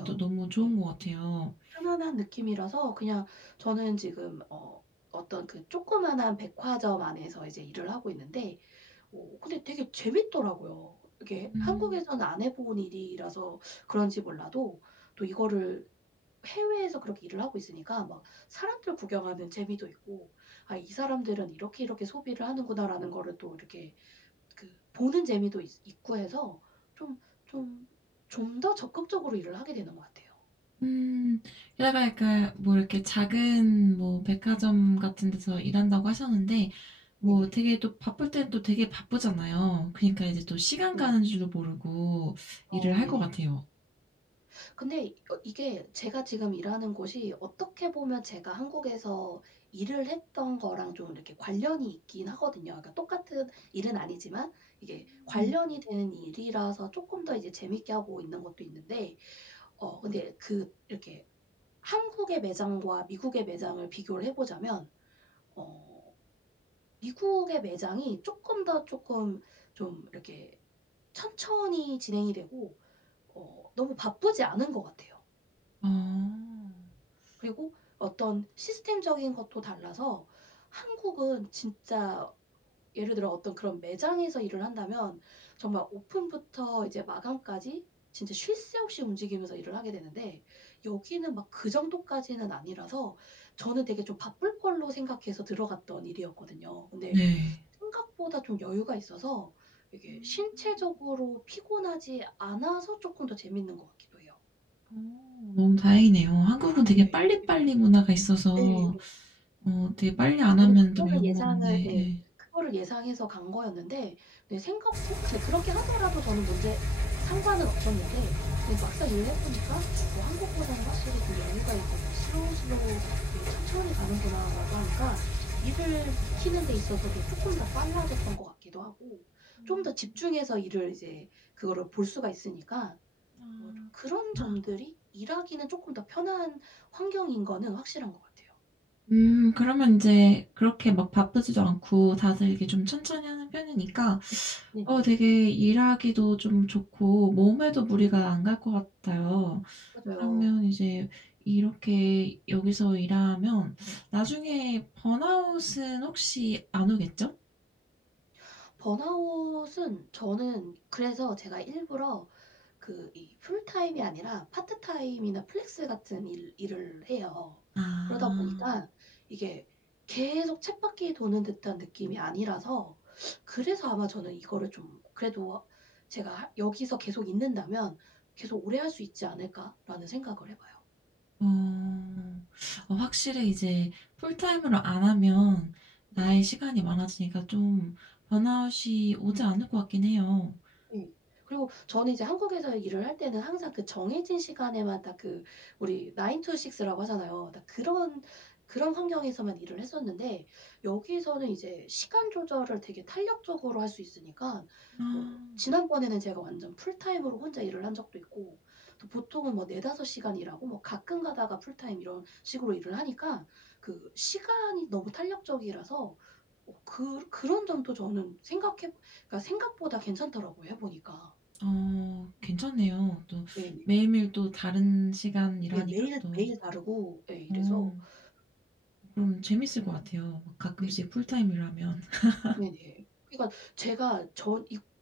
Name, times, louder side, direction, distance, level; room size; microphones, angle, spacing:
voice 1, 0.0-1.5 11.4-11.9 30.8-43.6 55.2-55.5 75.8-76.9 97.1-97.6 100.1-100.3 104.9-108.9 109.6-112.2 129.6-129.7 133.4-133.9 134.3-134.6 139.1-149.9 150.2-157.3 167.8-168.7 181.4-185.7 186.2-190.5 205.0-205.6 221.6-225.9 226.2-226.5 227.5-228.0 229.2-232.6, right 1 dB, 35° right, 0.6 m, -26 dB
voice 2, 1.7-4.7 5.1-10.9 11.2-15.8 16.4-24.3 24.6-25.8 26.0-26.6 27.0-27.1 27.5-27.8 28.3-30.3 37.2-37.5 40.9-41.1 42.7-43.3 44.5-47.4 47.8-52.8 53.1-61.2 61.8-64.9 65.6-66.0 67.0-68.2 68.4-70.5 71.1-72.7 73.3-75.2 77.4-77.7 78.0-82.3 82.9-87.8 88.1-97.2 97.8-99.7 100.0-104.3 106.9-107.1 108.6-108.9 110.6-112.0 112.5-114.9 115.3-118.3 118.7-132.9 133.6-138.5 144.7-145.1 148.0-148.2 150.0-150.5 158.3-167.6 168.1-169.6 170.1-180.8 186.1-186.3 190.9-191.1 191.5-216.4 216.7-221.3 223.6-223.8 225.7-228.3 230.8-230.9 232.6-232.9 233.3-234.8, right 1 dB, 50° right, 1.0 m, -34 dB
sound 1, 114.9-128.4, left 1 dB, 15° right, 1.2 m, -31 dB
2.5 x 2.1 x 2.5 m
head